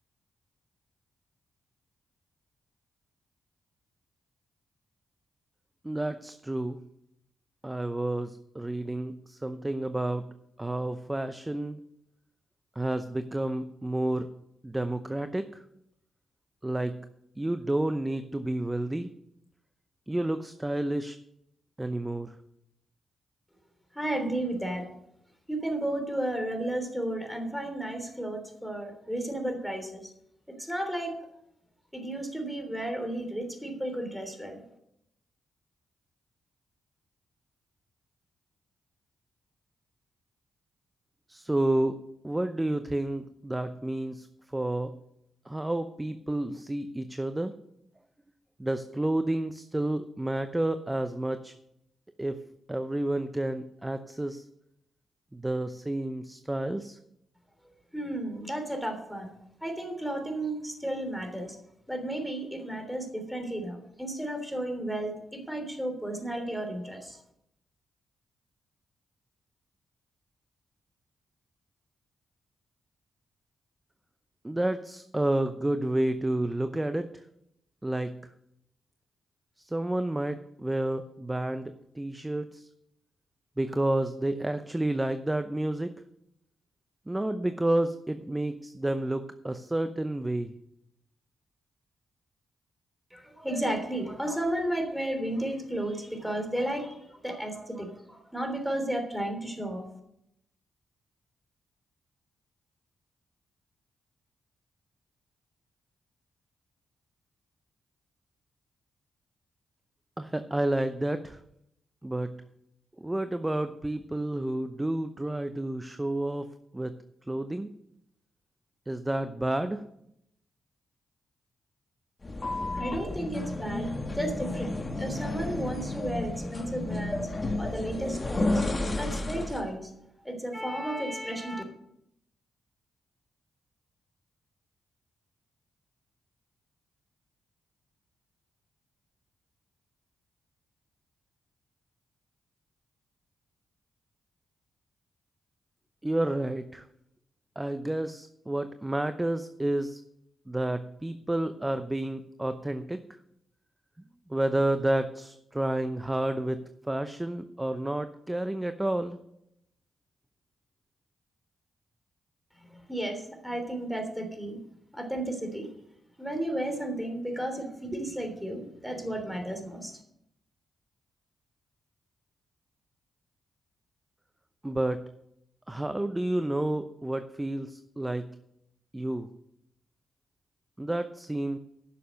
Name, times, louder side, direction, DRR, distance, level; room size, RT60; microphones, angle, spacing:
voice 1, 5.8-6.8 7.6-10.3 10.6-11.8 12.8-14.3 14.6-15.6 16.6-17.0 17.4-19.1 20.1-21.2 21.8-22.3 41.3-42.0 42.2-44.3 44.5-44.9 45.5-47.5 48.6-51.5 52.2-52.4 52.7-54.5 55.3-57.0 74.4-77.1 77.8-78.2 79.6-82.7 83.6-85.9 87.1-90.5 110.2-111.4 112.0-112.3 113.0-116.5 116.7-116.9 117.3-117.7 118.9-119.8 146.0-146.9 147.6-150.0 150.5-153.0 154.3-159.2 174.6-175.0 175.7-178.3 178.9-179.3 180.8-181.6, right 1 dB, 15° right, 10 dB, 0.7 m, -30 dB
voice 2, 23.9-24.9 25.5-30.1 30.5-31.2 31.9-34.6 57.9-59.3 59.6-61.6 61.9-67.2 93.1-99.8 122.7-127.3 127.6-128.7 129.0-129.9 130.2-131.6 162.7-164.6 164.9-165.7 166.2-170.0, right 1 dB, ahead, 5 dB, 3.3 m, -33 dB
sound 1, 122.2-129.7, left 2 dB, 35° left, 1.4 m, -31 dB
10.5 x 6.9 x 6.4 m, 0.78 s
supercardioid pair, 50°, 0 cm